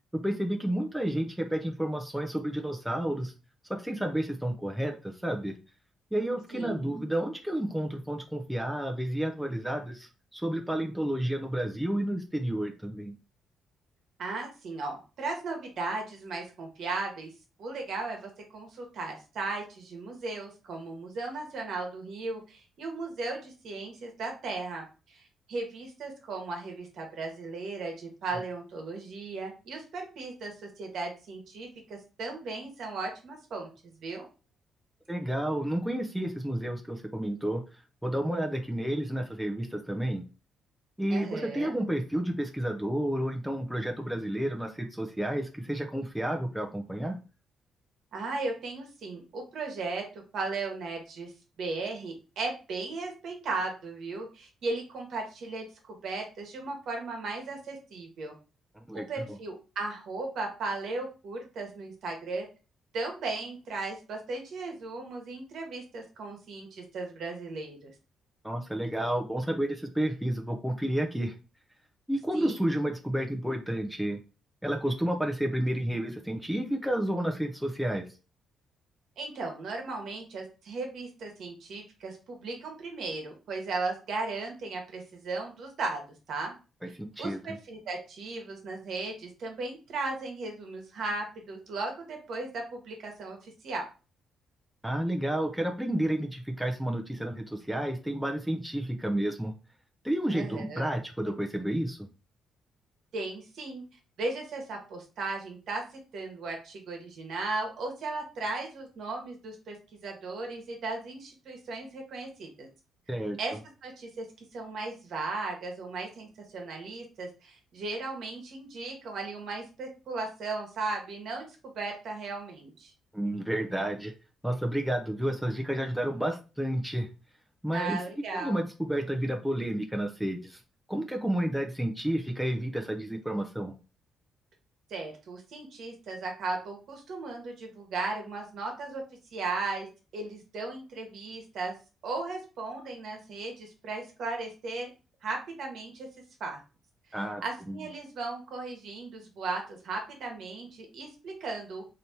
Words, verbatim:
Eu percebi que muita gente repete informações sobre dinossauros, só que sem saber se estão corretas, sabe? E aí eu fiquei na Sim. dúvida, onde que eu encontro fontes confiáveis e atualizadas sobre paleontologia no Brasil e no exterior também? Ah, sim, ó. Para as novidades mais confiáveis, o legal é você consultar sites de museus, como o Museu Nacional do Rio e o Museu de Ciências da Terra. Revistas como a Revista Brasileira de Paleontologia e os perfis das sociedades científicas também são ótimas fontes, viu? Legal, não conhecia esses museus que você comentou. Vou dar uma olhada aqui neles e nessas revistas também. E você tem Aham. algum perfil de pesquisador ou então um projeto brasileiro nas redes sociais que seja confiável para eu acompanhar? Ah, eu tenho sim. O projeto Paleonerds B R é bem respeitado, viu? E ele compartilha descobertas de uma forma mais acessível. O Legal. perfil arroba paleocurtas no Instagram também traz bastante resumos e entrevistas com cientistas brasileiros. Nossa, legal, bom saber desses perfis, eu vou conferir aqui. E quando Sim. surge uma descoberta importante, ela costuma aparecer primeiro em revistas científicas ou nas redes sociais? Então, normalmente as revistas científicas publicam primeiro, pois elas garantem a precisão dos dados, tá? Faz Os sentido. perfis ativos nas redes também trazem resumos rápidos logo depois da publicação oficial. Ah, legal, eu quero aprender a identificar se uma notícia nas redes sociais tem base científica mesmo. Tem um jeito Aham. prático de eu perceber isso? Tem sim. Veja se essa postagem está citando o artigo original ou se ela traz os nomes dos pesquisadores e das instituições reconhecidas. Certo. Essas notícias que são mais vagas ou mais sensacionalistas geralmente indicam ali uma especulação, sabe? Não descoberta realmente. Hum, verdade. Nossa, obrigado, viu? Essas dicas já ajudaram bastante. Ah, Mas e quando uma legal. descoberta vira polêmica nas redes? Como que a comunidade científica evita essa desinformação? Certo, os cientistas acabam costumando divulgar umas notas oficiais, eles dão entrevistas ou respondem nas redes para esclarecer rapidamente esses fatos. Ah, Assim, sim. eles vão corrigindo os boatos rapidamente e explicando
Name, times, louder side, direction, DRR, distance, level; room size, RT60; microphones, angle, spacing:
voice 1, 0.1-3.3 3.7-5.5 6.1-13.2 35.1-37.6 38.0-40.2 41.0-47.2 58.9-59.1 68.4-71.3 72.1-74.2 74.6-78.1 86.8-87.4 94.8-99.5 100.0-102.1 113.1-113.4 123.1-124.1 124.4-127.1 127.6-128.0 128.3-130.6 130.9-133.7 147.1-147.8, right 1 dB, ahead, 3 dB, 0.5 m, -31 dB
voice 2, 6.5-7.0 14.2-17.3 17.6-33.7 34.0-34.2 41.1-41.7 48.1-58.3 58.9-62.5 62.9-67.9 72.3-72.6 79.2-86.0 86.3-86.5 87.2-93.8 100.3-100.9 103.1-103.8 104.2-112.7 113.4-114.3 114.5-122.9 127.7-128.6 134.9-139.0 139.3-141.7 142.0-144.9 145.2-146.1 146.4-146.6 147.4-151.8, right 3 dB, 70° right, 2 dB, 1.1 m, -36 dB
3.3 x 2.8 x 2.7 m, 0.33 s
cardioid pair, 90°, 0 cm